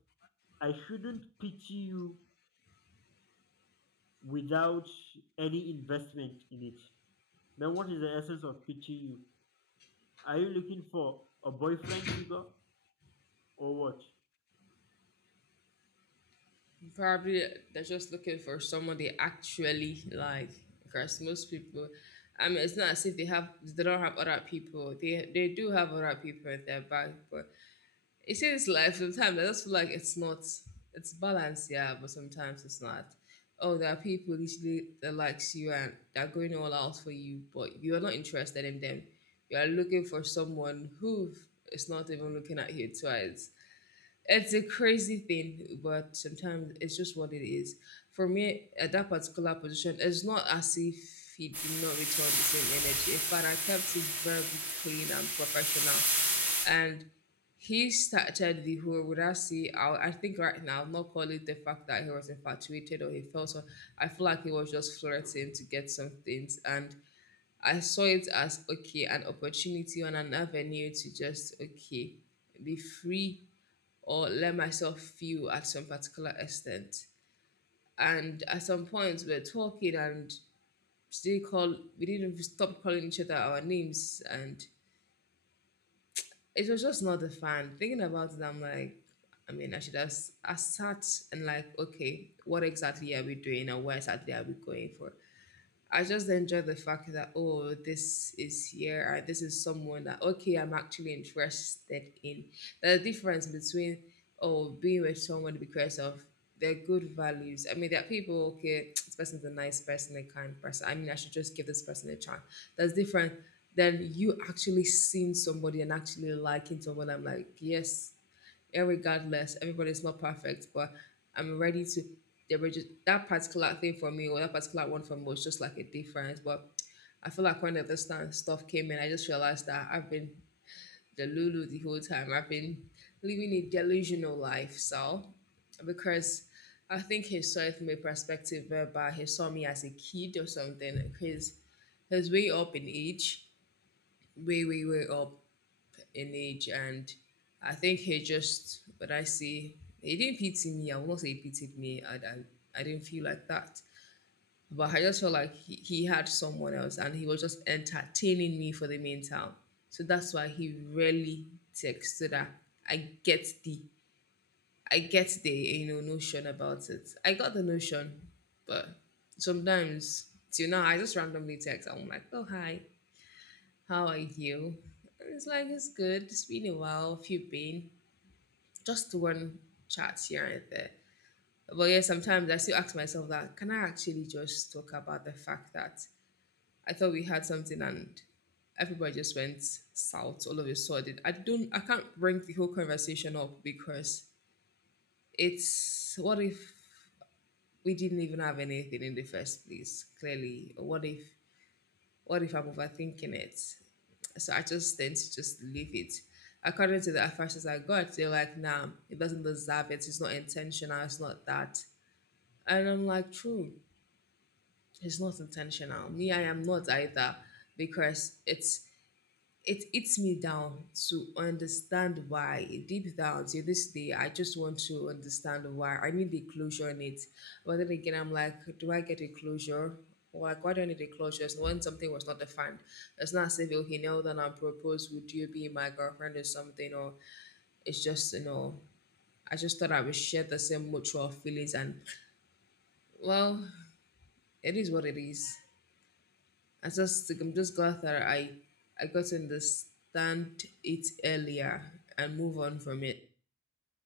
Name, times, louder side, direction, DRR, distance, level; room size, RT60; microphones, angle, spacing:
voice 1, 0.6-2.2 4.2-6.9 7.6-9.2 10.2-11.1 11.4-12.4 13.6-13.9, left 4 dB, 75° left, 11 dB, 0.7 m, -36 dB
voice 2, 11.8-12.2 16.8-20.5 20.9-21.9 22.4-27.4 28.3-30.6 30.9-33.0 33.6-39.0 39.5-41.3 41.7-43.3 44.2-56.3 56.6-57.0 57.6-66.9 67.6-72.1 72.6-73.3 74.1-77.0 78.0-80.4 81.1-84.5 86.5-88.9 89.5-95.1 95.9-104.0 104.4-106.2 106.6-108.8 109.2-113.3 113.8-118.0 118.7-120.9 121.3-122.0 122.5-126.6 127.2-130.3 130.7-132.8 133.2-135.2 135.8-136.4 136.9-141.5 142.1-143.4 144.4-145.3 146.1-147.0 147.6-149.7 150.0-152.4 152.7-153.6 154.7-159.5 159.9-162.5 162.8-163.8 164.9-167.0 167.2-168.2 168.7-168.9 169.4-170.2 170.5-172.8 173.4-173.5 173.9-174.8 175.2-177.8 178.9-179.6 179.9-180.9 181.7-185.9 186.9-188.0 188.8-194.2 195.4-196.7 197.8-201.2 202.3-203.7 204.4-206.2 206.6-211.8 212.7-213.7 215.0-217.3 217.8-218.8 219.6-230.0 230.3-237.5 237.9-238.8 239.5-242.2 243.2-243.9 244.6-245.6 246.8-248.5 249.0-249.8 250.1-251.9 252.2-253.1, left 5 dB, 50° left, 12 dB, 1.0 m, -34 dB
sound 1, 51.5-56.6, equal, 10° right, 3.5 m, -32 dB
13.5 x 6.1 x 9.5 m, 0.40 s
head